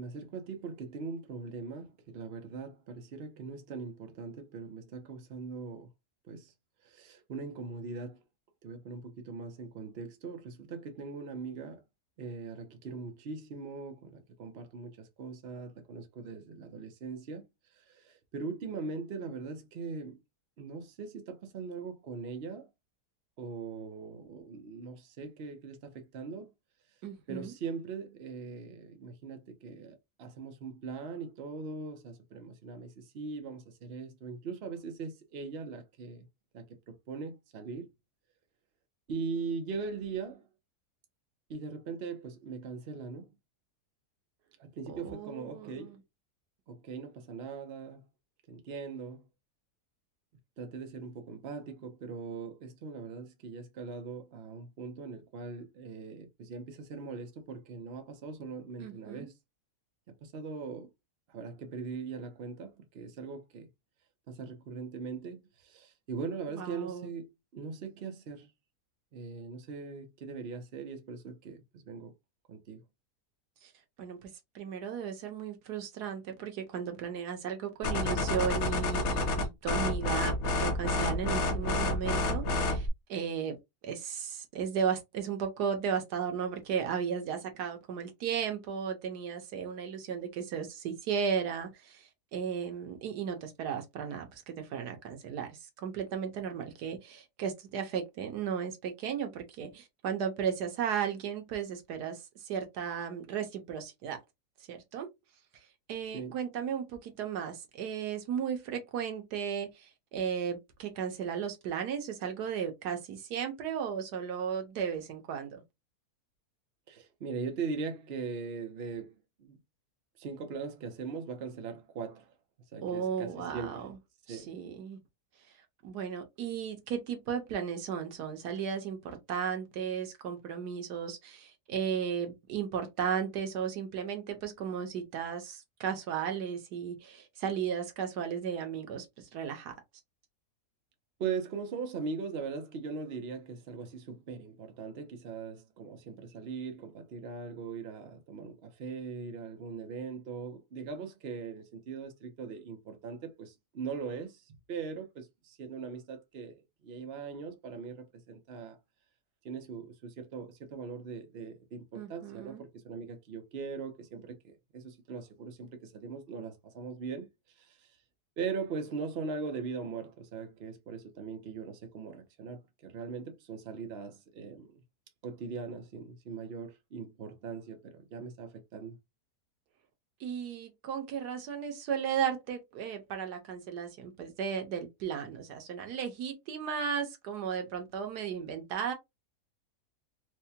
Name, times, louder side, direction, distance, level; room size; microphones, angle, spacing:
voice 1, 0.0-5.9 6.2-6.5 6.8-8.2 8.6-11.8 12.2-17.4 17.8-20.2 20.6-22.7 23.4-26.5 27.3-36.2 36.5-37.9 39.1-40.5 41.5-43.3 44.6-45.9 46.7-48.0 48.5-49.2 50.6-59.3 60.2-60.9 61.3-63.7 64.3-68.5 69.1-72.1 72.5-72.8 106.1-106.4 116.9-119.1 119.4-119.6 120.2-122.3 122.7-123.9 124.3-124.6 141.2-158.8 159.4-167.3 167.6-167.9 168.4-174.7 175.2-179.0, right 5 dB, 50° right, 0.8 m, -40 dB
voice 2, 27.0-27.5 44.9-46.0 58.8-59.3 66.5-67.1 73.6-73.7 74.0-83.5 83.8-104.2 104.7-105.1 105.9-115.6 122.8-124.0 124.3-125.0 125.8-139.1 139.3-139.7 162.0-162.6 180.2-188.9, right 7 dB, 85° right, 1.4 m, -35 dB
sound 1, 77.8-82.9, left 2 dB, 65° left, 1.2 m, -29 dB
4.7 x 2.2 x 2.7 m
omnidirectional pair, 1.7 m